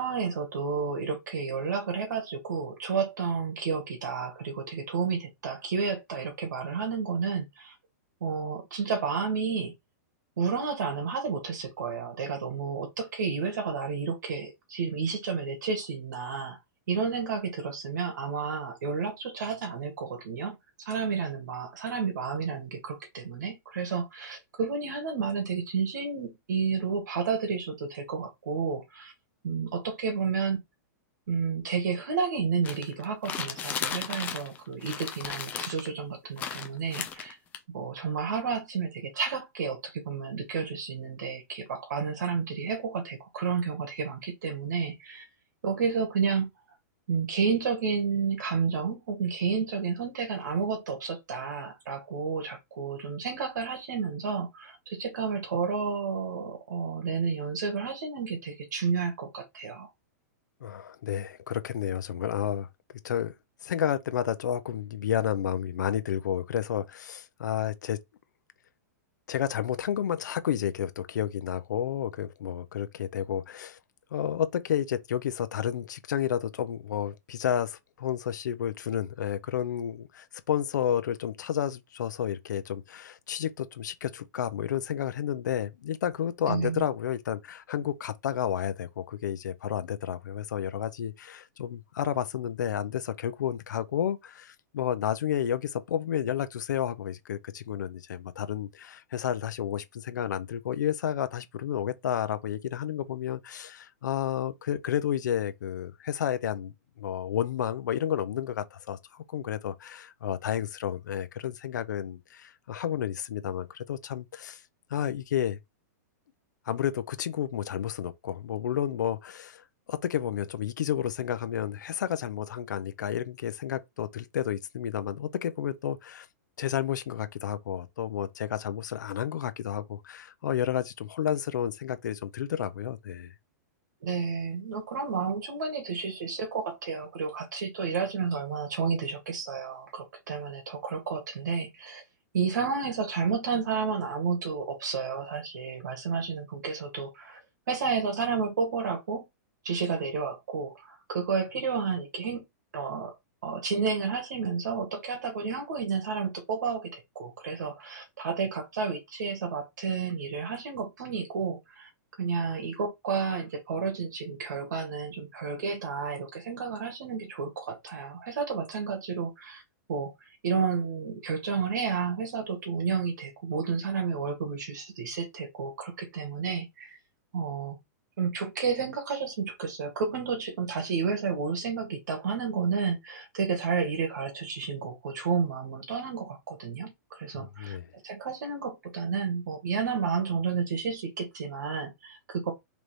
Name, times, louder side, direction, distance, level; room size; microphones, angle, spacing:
voice 1, 0.0-7.8 8.2-9.7 10.4-16.6 16.9-20.6 20.8-29.1 29.4-30.6 31.3-37.3 37.7-45.2 45.6-46.5 47.1-59.9 86.5-86.8 134.0-142.0 142.3-147.4 147.7-149.2 149.6-152.4 152.7-153.1 153.4-161.9 162.2-169.6 169.9-170.1 170.4-177.0 177.3-177.8 178.2-187.8 188.0-192.5, right 5 dB, 80° right, 1.7 m, -31 dB
sound 1, 32.6-34.6 34.8-35.9 36.4-37.6, left 8 dB, 15° left, 0.5 m, -35 dB
voice 2, 60.6-62.7 63.0-63.3 63.6-68.0 69.3-73.8 74.1-109.0 109.3-114.6 114.9-115.6 116.7-126.3 126.6-133.3 187.3-187.9, left 9 dB, 85° left, 0.6 m, -31 dB
4.0 x 3.2 x 3.2 m
supercardioid pair, 165°, 10 cm